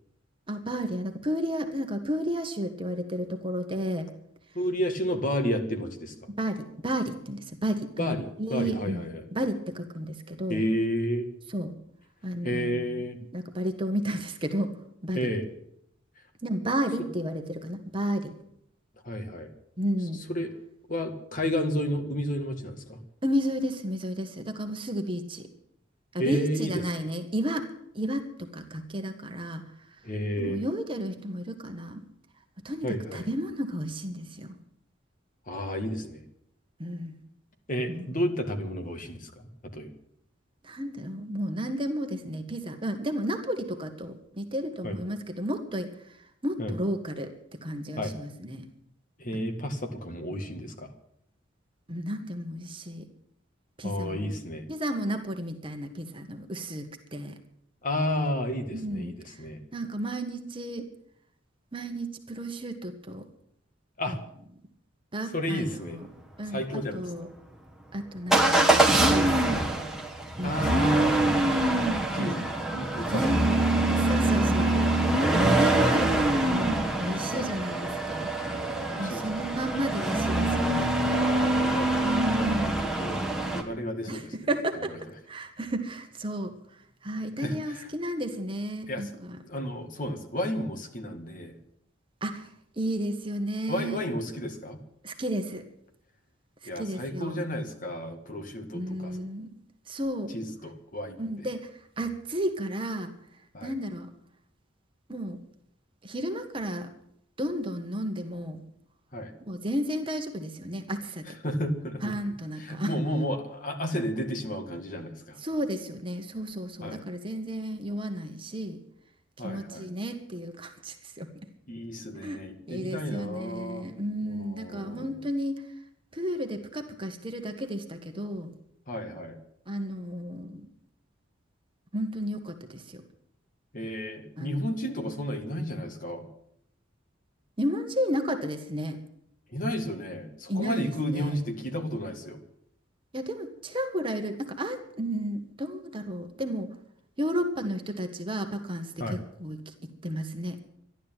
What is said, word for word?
あ、バーリア、なんかプーリア、なんかプーリア州って言われてるところで、プーリア州のバーリアって町ですか？バーリ、バーリって言うんですよ。バリ、バーリ、バーリ、はいはいはい。バリって書くんですけど、へえ、そう、あの、へえ、なんかバリ島みたいですけど、バリ。えでもバーリってそ、言われてるかな、バーリ。はいはい。うん。それは海岸沿いの、海沿いの町なんですか？海沿いです、海沿いです。だからもうすぐビーチ。あ、ビーええ、チじゃいいですね。ないね。岩、岩とか崖だから、でもえ泳いでる人もいるかな。とにえ、はかく食べいはい。物が美味しいんですよ。ああ、いいですね。うん。え、どういった食べ物が美味しいんですか、例えなんだろう、もう何でもですね、ピザ。うん、でもナポリとかと似てるとば。はい、思いますけど、もっと、もっとロはい、ーカルって感じがしまはい。すね。えーパスタとかも美味しいんですか？うん、何でも美味しい。ピザああ、いいでも。すね。ピザもナポリみたいなピザの薄くて。ああ、いいですね、いいうん。ですね。なんか毎日、毎日プロシュートと、あの、あ、バ、それいいあですね。の、うん、最あ高じゃないですか。と、あとなんだろう、ハム、えっとね、チーズ、ピザ用の、そうそうそう、美味しいじゃないですか。もうそのまんまで美味しいですよね。うん。ちょっとよだれが出そうですね。言われてる。そう。あ、イタリア好きなんですね。いや、すなんか。あの、そうなんです。ワインも好きなんで、あ、いいですよワイン、ワインお好ね。きですか？好きです。いや、好きですよ。最高じゃないですか。プロシューうートとかん。チーそズとワインっう。て。で、暑いから、はい。なんだろう、もう昼間からどんどん飲んでも、はい。もう全然大丈夫ですよね、暑さで。パーンとなんか。もう、もう、もう、あ汗で出てしまう感じじゃないですか。そうですよね。そうそうそう。だからはい。全然酔わないし、気はい、は持ちいいねっていう感じですよね。い。いいっすね。行ってみたいないいですよね。うぁ。ん。だから本当にプールでプカプカしてるだけでしたけど、はい、はい。あのー本当に良かったですよ。えー日あの本人とかそんなんいないんじゃないですか？日本人いなかったですね。いないですよね。そこまでいないで行く日本人っすね。て聞いたことないですよ。いやでもちらほらいる。なんか、あ、うん、どうだろう。でもヨーロッパの人たちはバカンスではい。結構行き行ってますね。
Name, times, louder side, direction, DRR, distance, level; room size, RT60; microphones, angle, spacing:
voice 1, 0.5-4.1 6.3-10.6 11.5-11.7 12.2-13.0 13.3-14.7 15.0-15.3 16.4-18.3 19.8-20.2 23.2-25.5 26.1-27.7 27.9-29.6 30.4-32.0 32.6-34.6 36.8-37.2 37.9-38.0 40.6-45.9 46.4-47.3 47.6-48.7 49.3-49.4 51.9-53.1 53.8-54.3 54.7-57.3 58.7-59.4 59.7-60.9 61.7-63.3 64.1-64.2 65.1-66.1 66.4-67.3 67.9-69.6 70.4-70.9 72.2-72.5 73.1-73.4 73.9-74.7 75.3-78.3 78.6-80.9 82.0-82.8 84.1-84.9 85.3-86.5 87.0-89.4 92.2-92.5 92.8-94.0 95.0-95.7 96.6-97.4 98.7-99.5 99.9-100.3 101.2-101.7 102.0-103.1 103.6-104.1 105.1-105.4 106.0-106.9 107.4-108.6 109.4-111.3 112.0-112.9 115.4-118.8 119.4-121.3 122.2-125.6 126.1-128.5 129.7-130.7 131.9-133.0 134.4-134.8 137.6-139.0 140.5-141.3 143.1-146.7 147.2-150.6, equal, 25° right, 6 dB, 1.5 m, -32 dB
voice 2, 4.6-6.1 8.0-9.2 10.5-11.3 12.4-13.2 15.1-15.5 19.0-19.5 20.3-20.5 20.9-23.0 26.2-26.8 30.0-30.6 32.8-33.3 35.5-36.2 37.7-39.9 44.8-45.0 46.6-46.7 48.0-48.1 49.2-50.9 53.8-54.7 57.8-59.6 64.0-64.2 65.3-66.0 66.5-67.0 70.4-71.2 72.1-73.4 75.2-75.4 77.3-77.5 78.9-79.6 81.1-83.2 83.5-84.3 87.4-87.9 88.9-89.1 89.4-91.5 93.7-94.8 96.6-99.2 100.3-101.2 103.5-103.7 109.1-109.3 111.4-112.1 112.6-115.4 116.8-117.0 119.4-119.9 121.7-123.9 124.2-125.2 128.9-129.4 133.7-136.3 139.5-142.4 149.0-149.2, equal, 40° left, 5 dB, 1.9 m, -32 dB
Motor vehicle (road) / Engine starting / Accelerating revving vroom, 68.3-83.6, right 2 dB, ahead, 1.7 m, -24 dB
13.0 x 11.5 x 9.0 m, 0.71 s
head